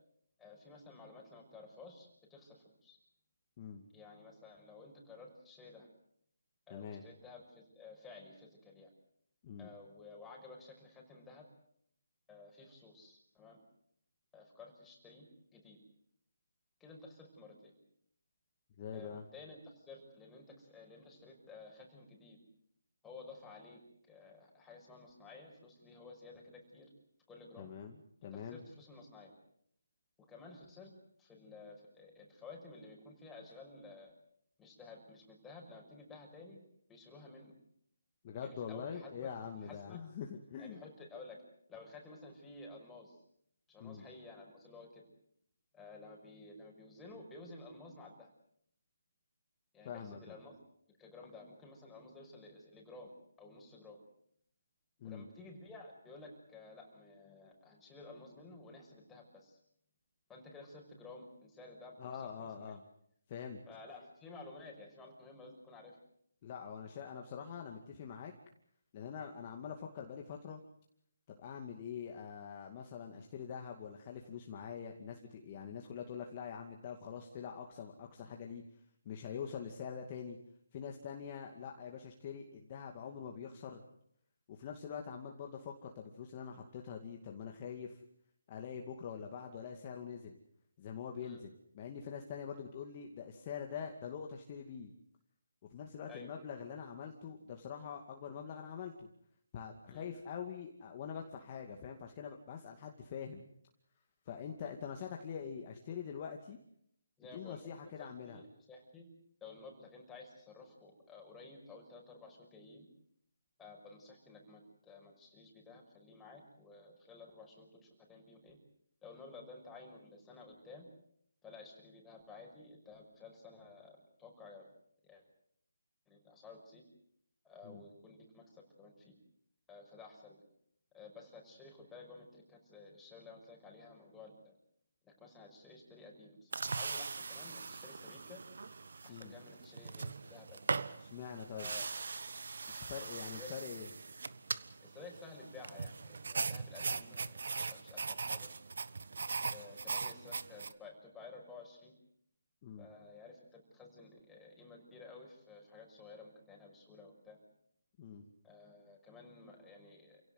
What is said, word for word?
آه، في مثلا معلومات لما بتعرفهاش بتخسر فلوس. امم. يعني مثلا لو انت قررت تشتري ذهب، آه، تمام. واشتريت ذهب فيز... آه، فعلي فيزيكال يعني، امم. آه، و- وعجبك شكل خاتم ذهب آه، فيه فصوص، تمام، آه، فقررت تشتريه جديد، كده انت خسرت مرتين. ازاي آه، بقى؟ مبدئيا انت خسرت لان انت كس... لان انت اشتريت آه، خاتم جديد، هو ضاف عليك آه، حاجه اسمها المصنعيه، فلوس ليه هو زياده كده كتير في كل جرام، تمام. انت خسرت تمام. فلوس المصنعيه. وكمان خسرت في ال- في الخواتم اللي بيكون فيها اشغال آه، مش ذهب، مش من الذهب، لما بتيجي تبيعها تاني بيشيلوها منه. يعني بجد في الاول والله؟ ايه يا بيحاسبك عم ده يا بيحاسبك عم؟ يعني بيحط، اقول لك، لو الخاتم مثلا فيه الماظ، مش الماظ امم. حقيقي يعني، الماظ اللي هو كده، آه لما بي لما بيوزنه بيوزن الالماظ مع الذهب، يعني بيحسب فاهمك اه. الالماظ كجرام دهب، ممكن مثلا الالماظ ده يوصل ل- لجرام او نص جرام. ولما امم. بتيجي تبيع بيقول لك آه لا، ما- هنشيل الالماظ منه ونحسب الذهب بس، فانت كده خسرت جرام من سعر الذهب اه وخسرت اه مصنعيه. اه. فهمت. فلا، في معلومات يعني، في معلومات مهمه لازم تكون عارفها. لا هو انا شا... انا بصراحه انا متفق معاك، لان انا انا عمال افكر بقالي فتره. طب اعمل ايه؟ آه مثلا اشتري ذهب ولا اخلي فلوس معايا؟ الناس بت... يعني الناس كلها تقول لك لا يا عم الذهب خلاص طلع اقصى اقصى حاجه ليه، مش هيوصل للسعر ده تاني. في ناس تانية لا يا باشا اشتري الذهب عمره ما بيخسر. وفي نفس الوقت عمال برضه افكر، طب الفلوس اللي انا حطيتها دي، طب ما انا خايف الاقي بكره ولا بعده الاقي سعره نزل زي ما هو امم. بينزل، مع ان في ناس تانية برضه بتقول لي ده السعر ده ده لقطه اشتري بيه. وفي نفس الوقت ايوه. المبلغ اللي انا عملته ده بصراحه اكبر مبلغ انا عملته، فهبقى امم. خايف قوي وانا بدفع حاجه، فاهم؟ فعشان كده ب- بسال حد فاهم. فانت انت نصيحتك ليا ايه؟ اشتري دلوقتي؟ زي ما اديني بقول لك، نصيحه كده اعملها. نصيحتي نصيحتي لو المبلغ انت عايز تصرفه آه، قريب في اول ثلاثة اربعة شهور جايين، آه، نصيحتي انك ما ت- ما تشتريش بيه دهب، خليه معاك وخلال الاربع شهور دول شوف هتعمل بيهم ايه. لو المبلغ ده انت عاينه لسنه قدام، فلا اشتري بيه دهب عادي. الدهب خلال سنه متوقع يعني الاسعار تزيد، آه، امم. ويكون ليك مكسب كمان فيه، آه، فده احسن لك. آه، بس هتشتري، خد بالك بقى من التريكات زي الشراء اللي انا قلت لك عليها، موضوع ال- انك مثلا هتشتري اشتري قديم مثلا، او الاحسن كمان انك تشتري سبيكه، احسن امم. كمان من انك تشتري ايه ذهب قديم. اشمعنى طيب؟ آه، الفرق يعني السبائك الفرق ايه؟ السبائك سهل تبيعها يعني، الذهب القديم آه، مش مش اسهل حاجه. آه، كمان هي السبائك بتبقى بتبقى عيار اربعة وعشرين، امم. فيعرف انت بتخزن آه، قيمه كبيره قوي في في حاجات صغيره ممكن تعينها بسهوله وبتاع. امم. آه كمان م- يعني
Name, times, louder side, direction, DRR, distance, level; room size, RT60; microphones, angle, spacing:
voice 1, 0.4-3.0 3.9-5.9 6.7-8.9 9.6-11.5 12.3-13.6 14.3-15.8 16.8-17.7 18.9-22.4 23.0-23.8 24.1-26.9 27.3-27.7 28.3-29.4 30.3-30.9 31.2-34.1 34.6-36.6 36.9-37.5 38.4-40.1 40.6-41.4 41.7-43.2 43.7-45.0 45.7-48.3 49.7-50.5 51.0-54.0 55.0-59.6 60.3-62.7 63.7-66.0 91.2-91.4 96.1-96.3 99.9-100.1 107.2-107.7 108.0-109.1 109.4-112.9 113.6-118.6 119.0-120.9 121.4-124.7 125.0-125.2 126.1-126.8 127.4-129.1 129.7-130.4 130.9-134.6 135.0-138.4 139.0-140.6 141.5-141.9 143.3-143.6 144.8-148.5 149.5-152.0 152.8-157.4 158.4-160.2, left 3 dB, 10° left, 0 dB, 5.8 m, -54 dB
voice 2, 6.7-7.0 9.4-9.7 18.8-19.2 27.6-28.6 38.2-40.8 43.8-44.0 49.8-50.4 55.0-55.3 62.0-62.8 63.3-63.6 66.4-68.3 68.9-70.6 71.4-78.6 79.0-80.4 80.7-83.8 84.5-88.0 88.5-90.4 90.8-94.9 95.7-99.1 99.5-103.4 104.3-106.6 107.3-108.4 127.6-127.8 139.1-139.3 141.0-141.7 142.7-143.9 152.6-152.9 158.0-158.2, left 7 dB, 30° left, 2 dB, 2.3 m, -44 dB
sound 1, 136.5-150.7, right 4 dB, 70° right, 1.2 m, -40 dB
28.5 x 17.5 x 8.1 m, 0.71 s
figure-of-eight pair, 160°, 0 cm